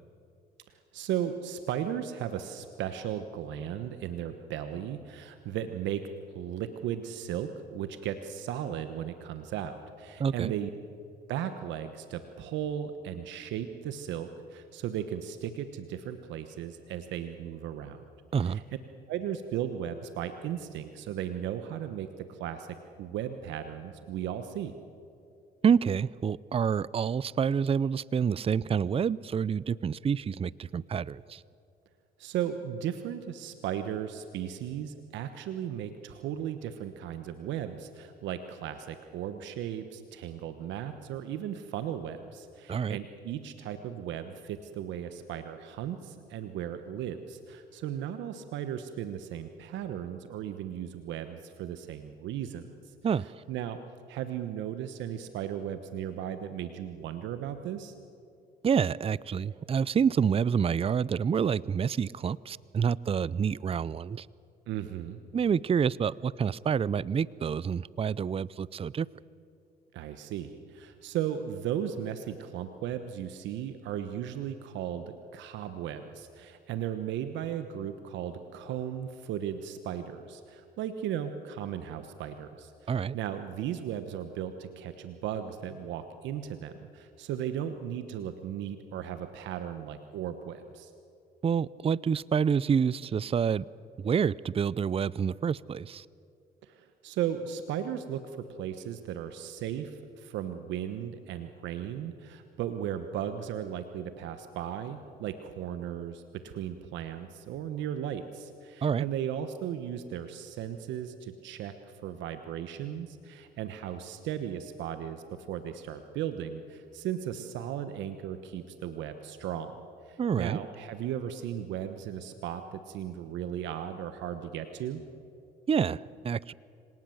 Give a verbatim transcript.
So spiders have a special gland in their belly that make liquid silk, which gets solid when it comes out. And Okay. they back legs to pull and shape the silk so they can stick it to different places as they move around. Uh huh. And spiders build webs by instinct, so they know how to make the classic web patterns we all see. Okay. Well, are all spiders able to spin the same kind of webs, or do different species make different patterns? So, different spider species actually make totally different kinds of webs, like classic orb shapes, tangled mats, or even funnel webs. All right. And each type of web fits the way a spider hunts and where it lives. So, not all spiders spin the same patterns or even use webs for the same reasons. Huh. Now, have you noticed any spider webs nearby that made you wonder about this? Yeah, actually, I've seen some webs in my yard that are more like messy clumps and not the neat round ones. Hmm. Made me curious about what kind of spider might make those and why their webs look so different. I see. So, those messy clump webs you see are usually called cobwebs, and they're made by a group called comb footed spiders, like, you know, common house spiders. All right. Now, these webs are built to catch bugs that walk into them, so they don't need to look neat or have a pattern like orb webs. Well, what do spiders use to decide where to build their webs in the first place? So, spiders look for places that are safe from wind and rain, but where bugs are likely to pass by, like corners, between plants, or near lights. All right. And they also use their senses to check for vibrations and how steady a spot is before they start building, since a solid anchor keeps the web strong. All right. Now, have you ever seen webs in a spot that seemed really odd or hard to get to? Yeah, actually.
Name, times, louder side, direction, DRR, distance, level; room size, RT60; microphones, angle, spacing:
voice 1, 0.9-6.0 6.3-10.7 11.3-18.0 18.4-18.6 19.1-24.7 32.2-52.9 53.5-53.8 54.1-57.9 64.7-65.2 69.9-90.9 96.6-111.7 112.0-119.7 120.1-125.0, right 10 dB, 80° right, 9 dB, 1.2 m, -36 dB
voice 2, 10.2-10.5 18.3-18.6 25.6-31.4 42.7-43.0 53.0-53.3 58.6-64.3 65.3-69.1 82.9-83.2 91.4-93.7 94.0-96.1 108.8-109.1 120.2-120.6 125.7-126.0 126.2-126.5, right 7 dB, 30° right, 22 dB, 0.5 m, -28 dB
25.5 x 18.5 x 7.9 m, 2.6 s
supercardioid pair, 70°, 19 cm